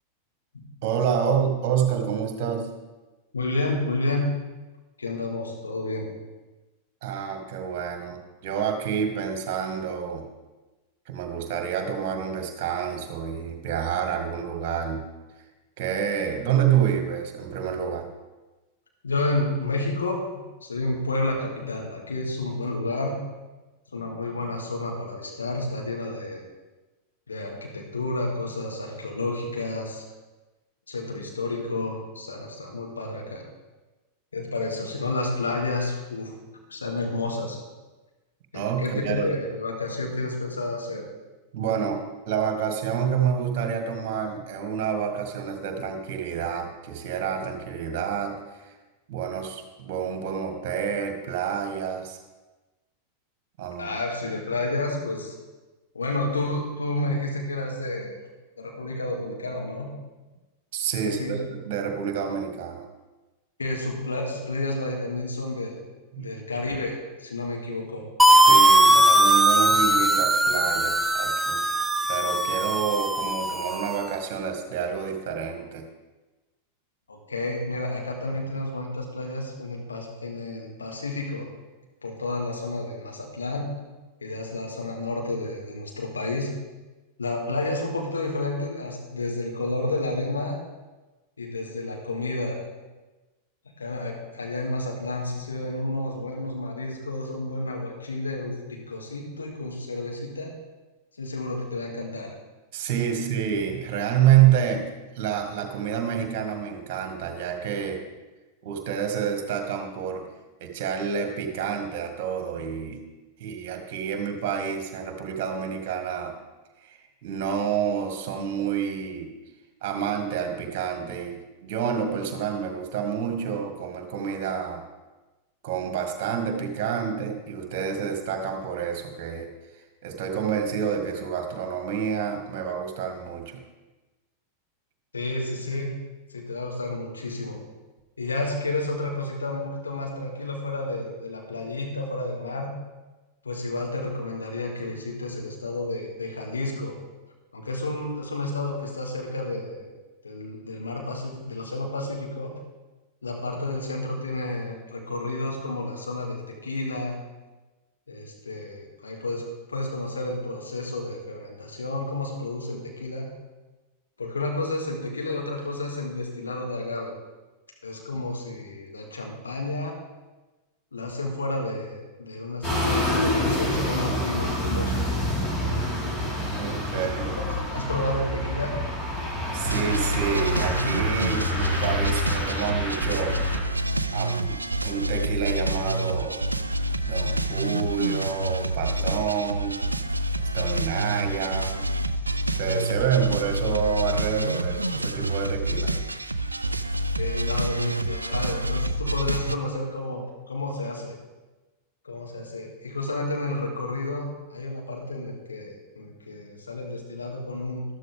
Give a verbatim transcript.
Hola, O- Oscar, ¿cómo estás? Muy bien, muy bien. Aquí andamos, todo bien. Ah, qué bueno. Yo aquí pensando que me gustaría tomar un descanso y viajar a algún lugar. ¿Qué, dónde tú vives en primer lugar? Yo en México estoy en Puebla capital. Aquí es un buen lugar, es una muy buena zona para visitar. Está llena de, de arquitectura, cosas arqueológicas, centro histórico. Está, está muy padre acá. Es para eso. Si no, las playas, uf, están hermosas. ¿Qué Ok. tipo de, de vacación tienes pensado hacer? Bueno, la vacación que me gustaría tomar es unas vacaciones de tranquilidad. Quisiera tranquilidad, buenos, buen, un buen hotel, playas. um, Ah, si de playas, pues bueno, tú, tú me dijiste que eras de, de República Dominicana, ¿no? sí, sí, de, de República Dominicana. Que su pla- sus playas la- también son de, del Caribe, si no me equivoco. Sí, tenemos muy lindas playas aquí, pero quiero como tomar unas vacaciones de algo diferente. Ok, mira, acá también tenemos bonitas playas en el, Pas- en el Pacífico, por toda la zona de Mazatlán, que ya es la zona norte de, de nuestro país. La playa es un poquito diferente as- desde el color de la arena y desde la comida. Acá, a- allá en Mazatlán se sirven unos buenos mariscos, un buen aguachile, uf, picosito y con su cervecita. Estoy seguro que te va a encantar. Sí, sí, realmente la, la comida mexicana me encanta, ya que ustedes se destacan por echarle picante a todo y, y aquí en mi país, en República Dominicana, no son muy amantes al picante. Y yo en lo personal me gusta mucho comer comida con bastante picante y ustedes se destacan por eso, que estoy convencido de que su gastronomía me va a gustar mucho. Sí, sí, sí, sí, te va a gustar muchísimo. Y ya si quieres otra cosita un poquito más tranquilo fuera de, de la playita, fuera del mar, pues igual te recomendaría que visites el estado de, de Jalisco, aunque es un, es un estado que está cerca de, del, del mar Pacífico, del Océano Pacífico. La parte del centro tiene recorridos como la zona del tequila. Este, ahí puedes, puedes conocer el proceso de fermentación, cómo se produce el tequila, porque una cosa es el tequila y otra cosa es el destilado de agave. Es como si la champaña la hacen fuera de, de una ciudad. Ok. ¿Has probado el tequila? Sí, sí, aquí en mi país se toma mucho am, un tequila llamado Don Julio, Patrón, Stolinaya. Se, se ven por eso alrededor ese tipo de tequila. Eh, no, y- y- ajá, entonces tú podrías conocer cómo, cómo se hace, cómo se hace. Y justamente en el recorrido hay una parte en el que, en el que sale el destilado con un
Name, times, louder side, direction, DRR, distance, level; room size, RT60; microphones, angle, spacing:
voice 1, 0.8-2.7 7.0-8.2 8.4-10.2 11.1-15.0 15.8-18.1 38.5-39.3 41.5-42.0 42.3-48.7 49.1-52.2 53.6-54.0 60.7-62.9 66.1-66.3 68.3-71.6 72.1-75.8 102.7-104.9 105.2-108.0 108.6-110.2 110.6-113.0 113.4-116.3 116.8-119.3 119.8-124.8 125.6-129.5 130.0-133.6 176.6-177.4 179.5-183.4 184.1-186.4 187.0-189.8 190.5-191.8 192.5-195.9, right 8 dB, 45° right, 5 dB, 2.0 m, -28 dB
voice 2, 3.3-4.2 5.0-6.1 19.0-20.3 20.6-23.1 23.9-26.4 27.3-30.0 30.9-33.4 34.3-36.3 36.7-37.6 38.5-41.0 53.8-55.4 55.9-58.2 58.6-59.9 61.0-61.3 63.6-65.8 66.2-68.0 77.1-81.5 82.0-83.7 84.2-86.5 87.2-90.5 91.4-92.6 93.8-100.5 101.2-102.3 135.1-135.9 136.3-137.6 138.2-142.7 143.4-147.0 147.5-149.9 150.2-152.5 153.2-157.2 158.1-159.4 159.7-163.3 164.2-167.1 167.8-169.9 170.9-175.1 176.9-177.1 177.6-178.8 197.2-201.2 202.0-207.9, left 2 dB, 75° left, 0 dB, 2.0 m, -30 dB
sound 1, 68.2-74.0, right 1 dB, 5° right, 0.6 m, -19 dB
sound 2, 172.6-183.6, left 1 dB, 15° left, 4.4 m, -28 dB
sound 3, 179.6-199.6, right 1 dB, 80° right, 0.4 m, -27 dB
13.0 x 12.5 x 3.6 m, 1.2 s
figure-of-eight pair, 90°, 0 cm